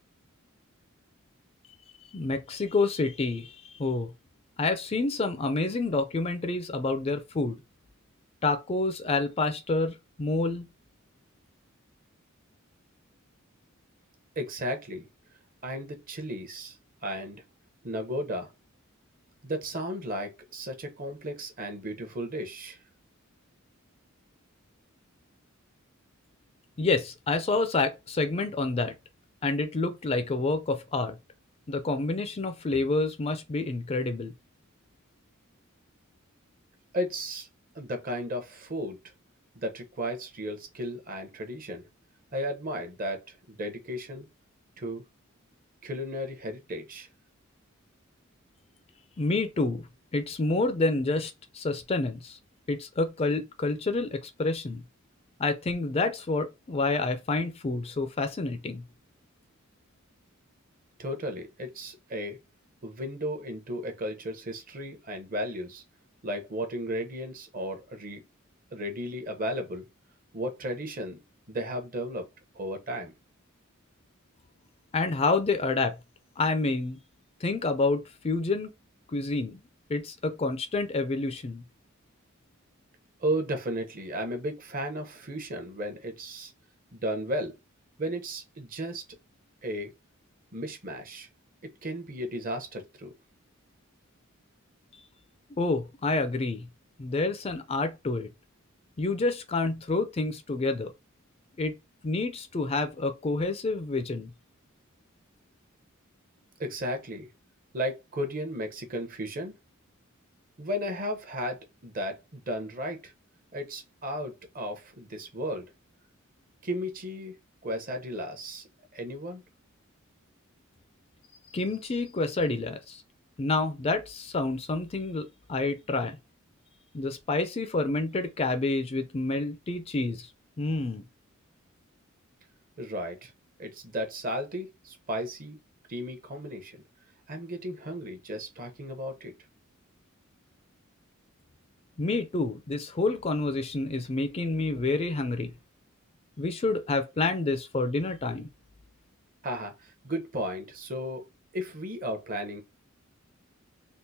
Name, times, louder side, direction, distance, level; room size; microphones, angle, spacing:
voice 1, 2.1-4.1 4.6-7.6 8.4-10.7 26.8-28.9 29.4-31.2 31.7-34.3 49.2-49.9 50.1-52.4 52.7-54.8 55.4-58.8 74.9-76.0 76.4-77.0 77.4-78.7 79.1-79.6 79.9-81.6 94.9-95.0 95.5-96.7 97.0-98.3 99.0-100.9 101.6-101.7 102.0-104.3 121.5-123.0 123.4-126.2 126.9-130.3 130.6-131.0 142.0-145.5 146.4-148.5, left 3 dB, 30° left, 0.4 m, -28 dB
voice 2, 14.4-15.1 15.6-17.4 17.8-18.5 19.4-22.8 36.9-37.5 37.7-39.0 39.5-41.9 42.3-44.3 44.8-45.0 45.8-47.1 61.0-62.4 62.8-65.8 66.2-68.2 68.7-69.9 70.3-71.2 71.5-72.3 72.5-73.1 83.2-86.5 86.9-87.5 88.0-89.0 89.6-89.9 90.5-91.3 91.8-93.1 106.6-107.3 107.7-109.5 110.6-113.1 113.5-115.7 116.6-117.4 117.6-118.7 118.9-119.4 132.8-133.3 133.6-135.6 135.9-136.8 137.3-139.3 149.4-151.2 151.5-152.6, equal, 40° right, 0.8 m, -34 dB
3.6 x 2.5 x 2.7 m
head